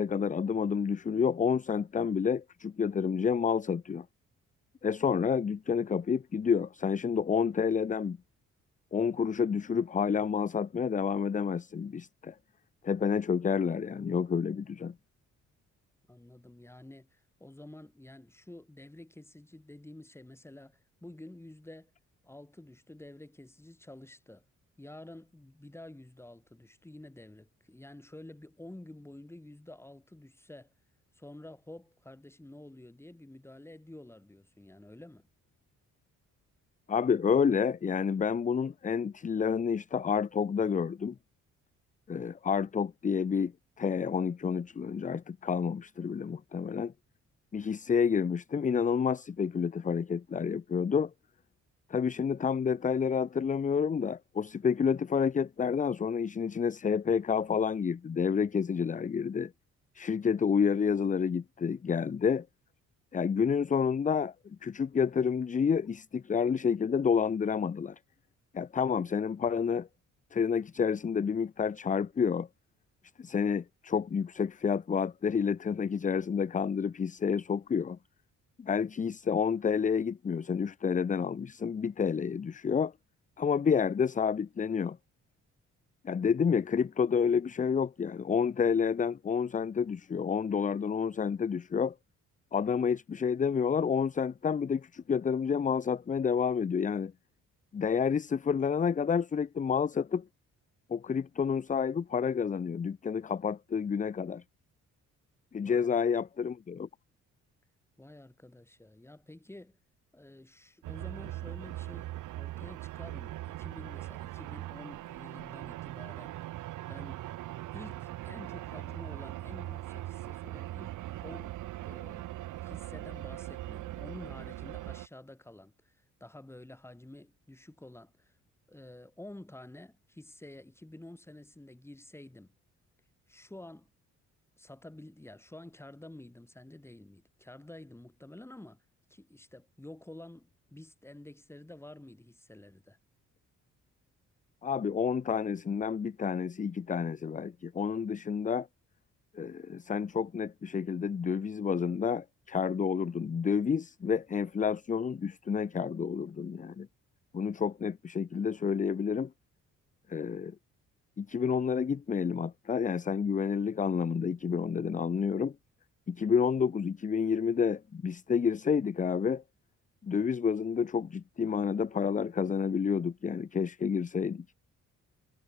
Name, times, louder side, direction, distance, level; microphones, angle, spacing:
voice 1, 0.0-4.1 4.8-8.2 8.9-12.3 12.8-14.9 36.9-41.2 42.1-43.5 43.8-46.9 47.5-51.1 51.9-59.5 59.9-62.5 63.1-68.0 68.5-69.9 70.3-72.5 73.2-78.0 78.6-82.9 83.4-85.0 86.0-91.9 92.5-97.1 97.7-100.2 100.9-104.4 105.5-106.9 144.6-148.7 149.3-156.9 157.3-159.3 160.1-160.5 161.2-165.5 166.1-169.4 170.0-174.4, left 6 dB, 25° left, 0.6 m, -29 dB
voice 2, 16.1-21.9 22.2-24.4 24.8-30.7 31.1-35.2 105.6-105.9 108.0-109.8 110.1-116.4 116.9-117.3 117.7-128.3 128.7-132.5 133.3-133.9 134.6-138.8 139.1-143.0, left 1 dB, 10° left, 2.7 m, -50 dB
sound 1, 110.8-125.1, right 15 dB, 85° right, 1.4 m, -40 dB
cardioid pair, 90°, 30 cm